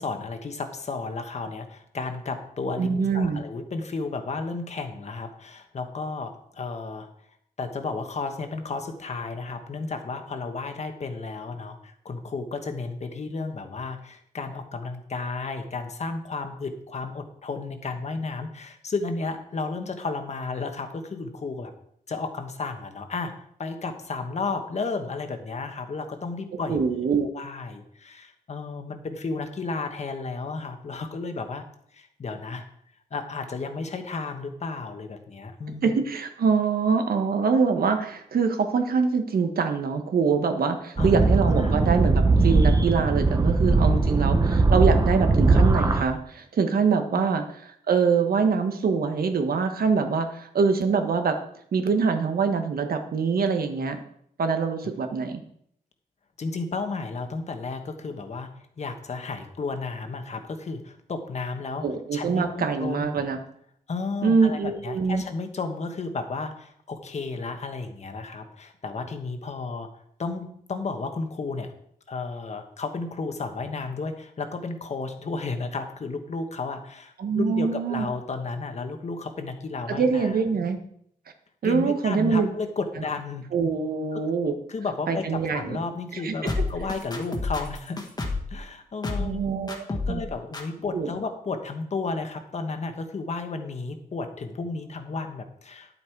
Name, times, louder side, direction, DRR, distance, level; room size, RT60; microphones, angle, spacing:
voice 1, 0.0-7.1 7.6-21.7 22.1-23.3 23.6-31.6 31.9-32.7 33.1-35.9 41.0-41.1 41.6-41.8 47.1-47.3 56.4-58.5 58.8-61.8 62.1-63.2 63.9-69.9 70.2-71.7 72.1-80.4 81.6-83.5 84.1-84.3 84.7-88.0 88.5-89.4 89.9-96.0, left 4 dB, 50° left, 6 dB, 1.2 m, -33 dB
voice 2, 2.8-3.4 26.7-27.3 35.8-47.4 47.9-51.4 51.7-54.0 54.4-55.4 61.8-63.4 64.2-65.2 77.2-78.1 79.9-80.8 81.6-82.5 83.5-84.5 85.1-85.8 86.2-86.7 89.2-90.2 90.9-91.1, right 5 dB, 90° right, 6 dB, 1.3 m, -24 dB
Parque da Cidade - Patos, 41.0-46.0, right 3 dB, 25° right, 0.7 m, -20 dB
sound 1, 86.5-88.5 89.0-89.4 89.7-90.2 90.5-90.6, left 3 dB, 25° left, 1.5 m, -30 dB
10.5 x 8.1 x 4.6 m, 0.69 s
wide cardioid pair, 175°, 15 cm